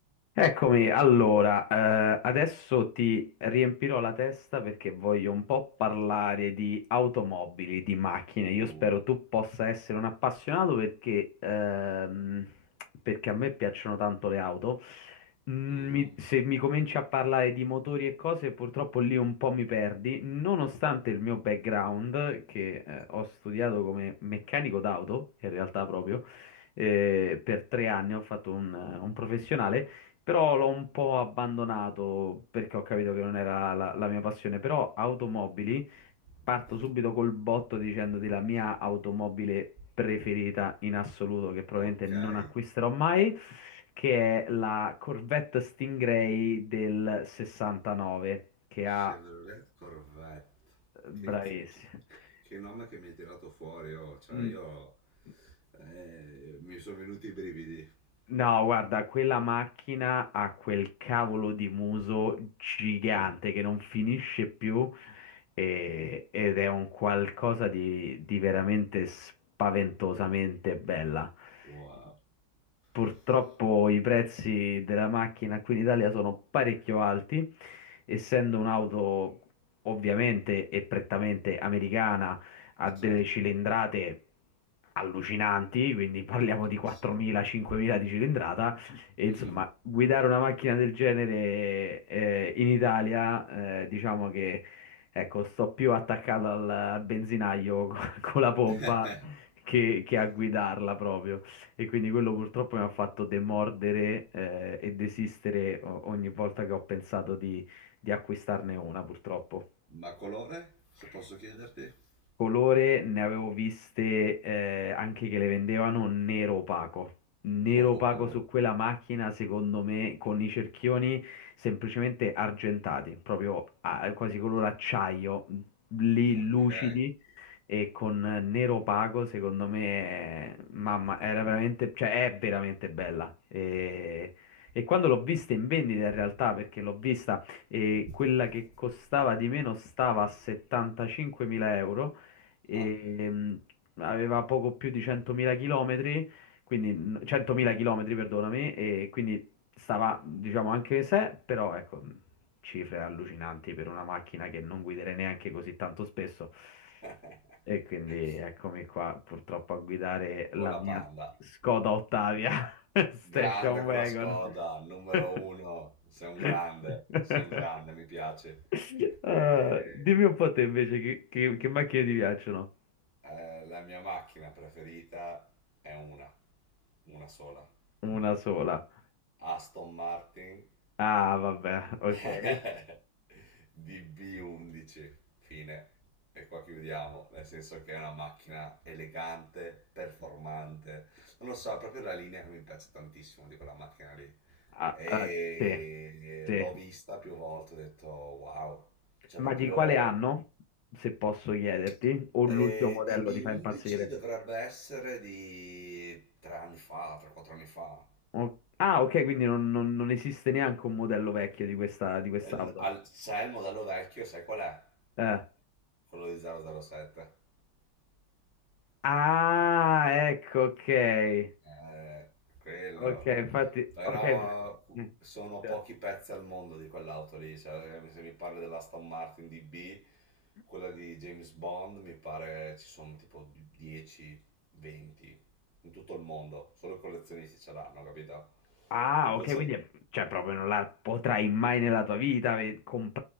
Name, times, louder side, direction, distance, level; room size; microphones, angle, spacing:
voice 1, 0.4-12.5 13.1-36.0 36.5-39.7 40.0-48.4 48.7-49.2 51.0-52.0 54.3-54.6 58.3-69.3 69.6-71.8 72.9-79.4 79.8-84.2 85.0-99.1 99.7-109.6 111.1-111.2 112.4-117.1 117.4-125.6 125.9-142.3 142.7-143.6 144.0-149.4 149.8-152.2 152.6-156.9 157.7-161.0 161.6-164.3 165.1-165.2 166.4-166.6 167.1-167.6 168.7-172.7 178.0-178.8 181.0-182.5 194.7-195.3 195.6-195.8 196.5-196.7 199.4-200.4 201.0-204.1 208.3-212.8 215.2-215.5 219.0-221.5 223.0-224.4 225.0-225.1 225.6-225.7 238.9-239.8 240.1-243.2, left 8 dB, 75° left, 1.5 m, -29 dB
voice 2, 8.4-8.9 15.7-16.1 22.9-23.0 41.7-42.5 48.9-50.5 51.1-51.6 52.1-54.9 55.3-57.9 63.1-63.3 71.6-72.2 83.0-83.2 86.7-87.1 89.3-89.6 98.6-99.3 109.9-112.0 117.7-118.4 126.3-126.4 126.7-127.0 142.7-142.9 157.0-157.6 158.1-158.4 160.6-161.4 163.3-167.0 167.3-168.6 169.3-170.0 173.2-175.5 175.8-176.3 177.0-177.7 179.4-180.7 182.1-182.9 183.3-185.2 185.4-185.9 186.3-194.6 194.9-198.9 199.3-200.1 202.4-208.0 212.4-214.9 216.1-217.4 221.6-222.3 222.6-223.3 224.0-230.2 230.7-234.4 234.7-235.4 235.8-238.9 239.3-239.7, right 2 dB, 5° right, 1.2 m, -41 dB
4.4 x 2.7 x 2.2 m
omnidirectional pair, 2.4 m